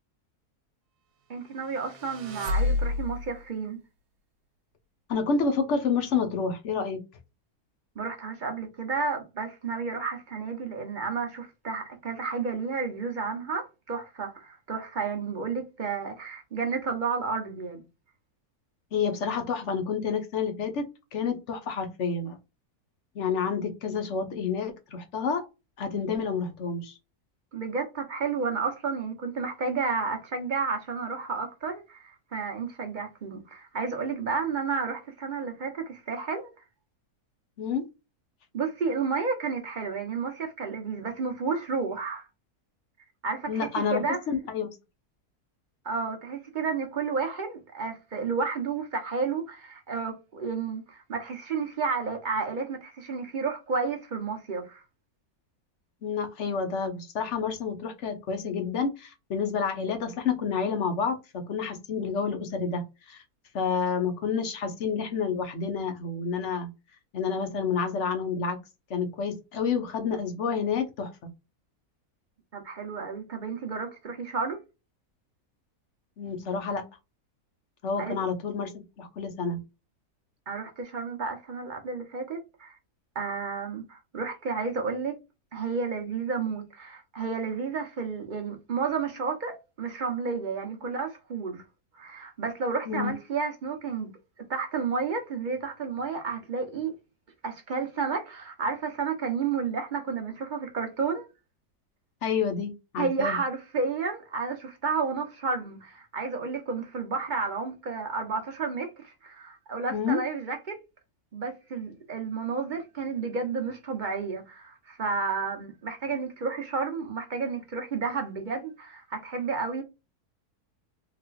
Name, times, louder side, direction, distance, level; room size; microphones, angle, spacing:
voice 1, 1.3-3.8 8.0-17.8 27.5-36.5 38.5-42.3 43.2-44.2 45.8-54.8 72.5-74.6 78.0-78.2 80.5-82.8 83.1-85.2 85.5-91.6 91.9-94.1 94.5-96.9 97.4-101.3 103.0-110.8 111.3-119.8, right 5 dB, 45° right, 0.6 m, -31 dB
sound 1, 1.6-3.4, left 3 dB, 85° right, 1.3 m, -29 dB
voice 2, 5.1-7.0 18.9-20.9 21.1-22.4 23.1-25.5 25.8-26.9 37.6-37.8 43.5-44.7 56.0-62.8 63.1-63.2 63.5-66.7 67.1-68.6 68.9-71.3 76.2-76.8 77.8-79.6 92.9-93.1 102.2-103.4 109.9-110.2, left 5 dB, 55° left, 1.0 m, -29 dB
3.3 x 2.9 x 2.3 m
omnidirectional pair, 1.6 m